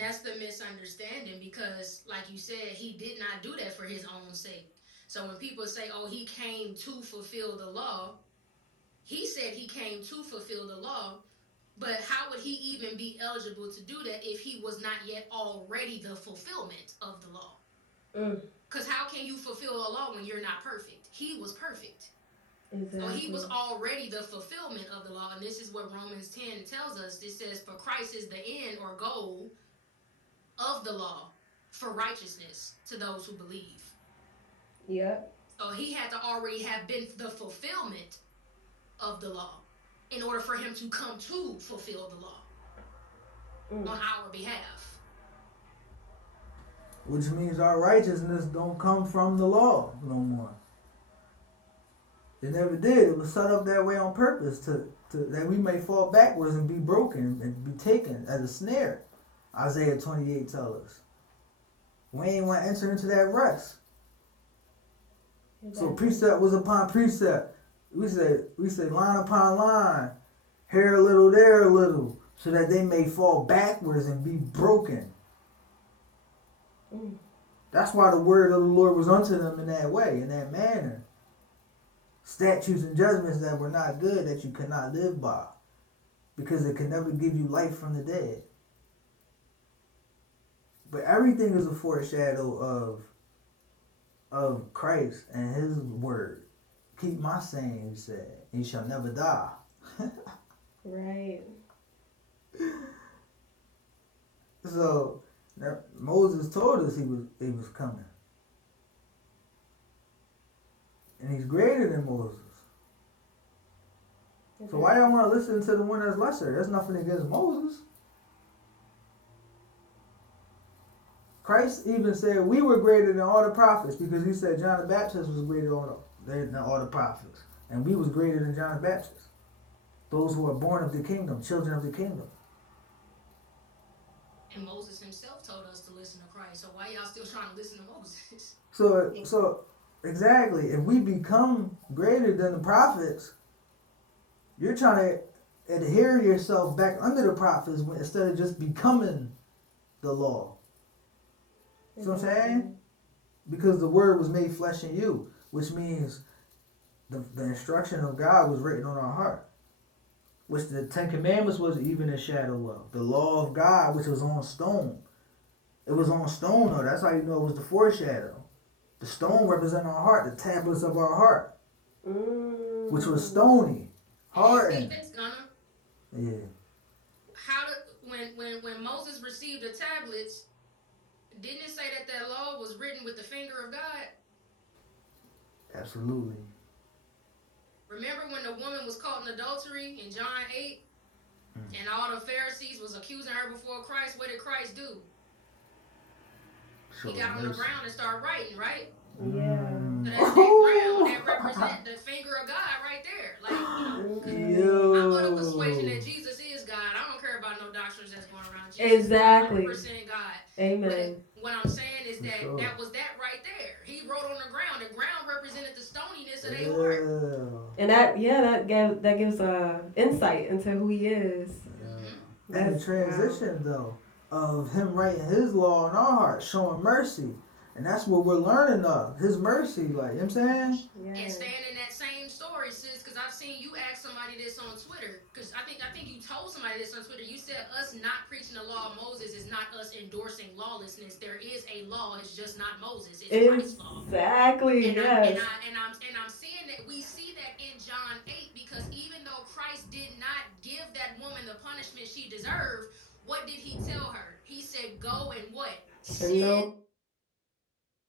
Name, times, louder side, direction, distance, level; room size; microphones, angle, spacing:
voice 1, 0.0-8.1 9.0-11.2 11.8-17.5 18.7-22.1 23.0-29.5 30.6-31.3 31.7-33.9 35.6-38.1 39.0-39.6 40.1-42.4 43.8-45.0 134.5-138.5 139.1-139.2 174.3-175.5 177.3-180.4 181.3-184.1 187.9-190.7 191.7-195.0 197.0-198.9 200.0-204.4 204.9-211.1 211.4-217.0 221.8-222.3 230.6-230.8 231.1-244.0 244.8-256.6, right 1 dB, 50° right, 1.0 m, -38 dB
voice 2, 22.7-23.4 34.9-35.2 43.7-43.9 65.6-66.0 76.9-77.1 100.8-101.5 114.6-114.9 134.5-134.7 152.0-152.7 169.2-169.4 172.0-173.4 199.2-200.0 203.9-204.9 208.8-209.8 210.6-211.2 217.8-221.5 222.5-222.7 223.0-223.4 231.0-231.4 243.3-243.7 244.1-245.3 248.7-248.9 253.8-254.0 256.2-256.6, left 1 dB, 35° left, 0.7 m, -26 dB
voice 3, 47.1-50.5 52.4-54.8 55.1-58.9 59.5-60.8 62.1-63.7 65.8-67.4 67.9-70.1 70.7-72.1 72.4-75.1 77.7-81.0 82.4-85.5 86.5-88.4 90.9-93.0 94.3-96.3 97.0-98.3 98.5-99.5 99.8-100.3 102.5-102.9 104.6-105.1 105.6-108.0 111.2-112.3 114.7-117.7 121.4-127.1 127.7-129.0 130.1-132.2 138.7-139.5 140.0-143.3 144.6-145.1 145.7-149.3 150.0-150.5 152.1-152.6 153.5-155.2 155.5-156.2 157.1-159.4 160.5-164.9 165.9-168.3 169.0-171.4 172.9-173.8 174.3-174.9 176.1-176.5 185.7-186.5 191.6-191.7 196.9-197.5 199.2-201.1 201.4-201.7 203.5-205.9 212.4-212.6 216.4-217.7 221.7-222.2 222.5-223.9 224.3-227.3 227.8-230.8, left 2 dB, 65° left, 0.5 m, -25 dB
2.6 x 2.5 x 2.8 m
head